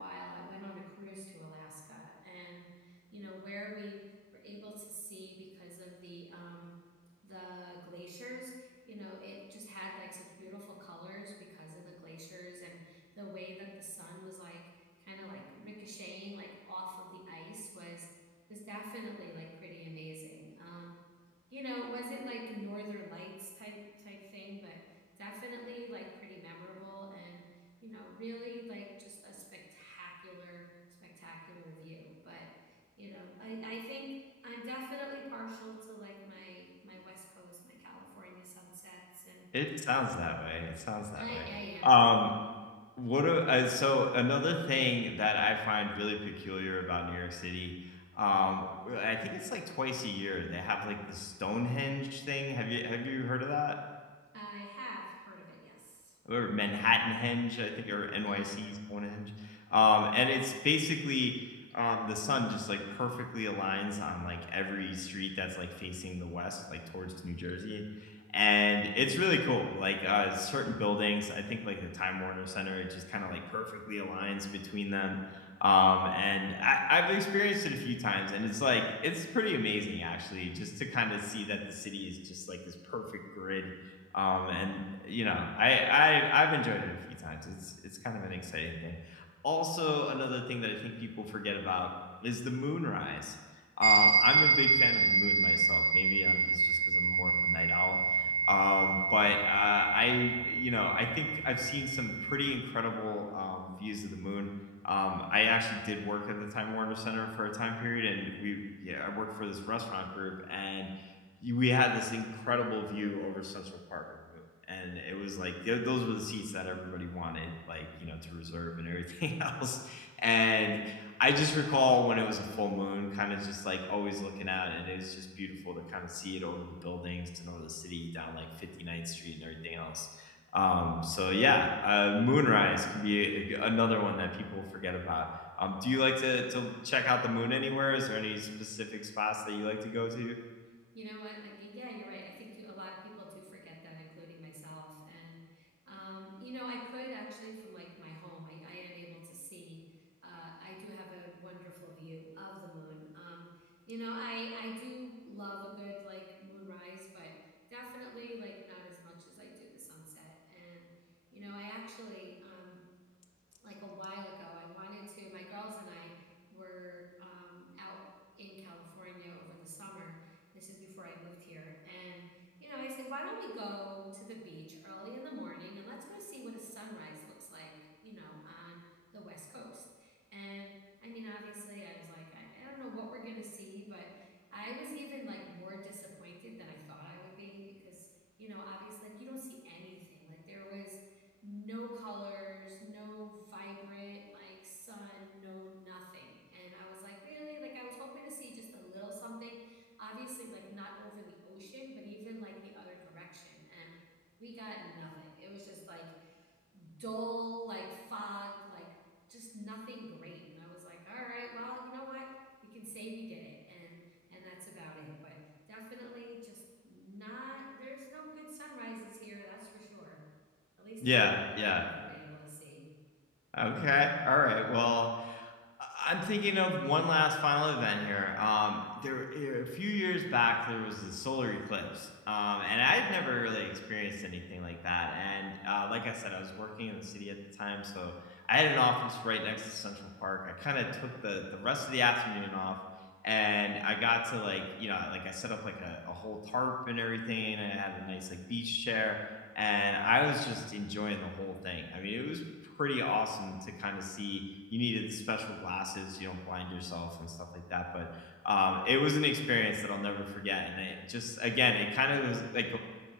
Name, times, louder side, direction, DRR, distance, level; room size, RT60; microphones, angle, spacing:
voice 1, 0.0-4.0 4.3-6.8 7.2-18.1 18.5-21.0 21.5-30.7 31.0-34.1 34.4-39.5 41.1-41.9 54.3-56.2 58.2-58.6 140.9-149.8 150.2-157.3 157.7-160.9 161.3-162.8 163.6-166.2 166.5-168.0 168.3-177.7 178.0-178.8 179.1-188.0 188.4-204.0 204.4-206.5 206.7-208.9 209.3-212.3 212.7-214.0 214.3-215.4 215.7-220.2 220.8-222.9, equal, 60° right, -1 dB, 1.3 m, -47 dB
voice 2, 39.5-41.5 41.8-42.3 43.0-53.8 56.3-83.7 84.1-87.8 88.0-91.9 92.2-93.4 93.8-98.0 98.5-104.5 104.8-111.1 111.4-135.3 135.6-140.4 221.0-221.8 223.5-225.5 225.8-238.1 238.5-242.8 243.2-249.2 249.6-254.4 254.7-262.8, left 4 dB, 45° left, 6 dB, 0.5 m, -32 dB
sound 1, 93.8-102.5, right 5 dB, 30° right, 0.3 m, -28 dB
5.0 x 4.3 x 5.6 m, 1.4 s
head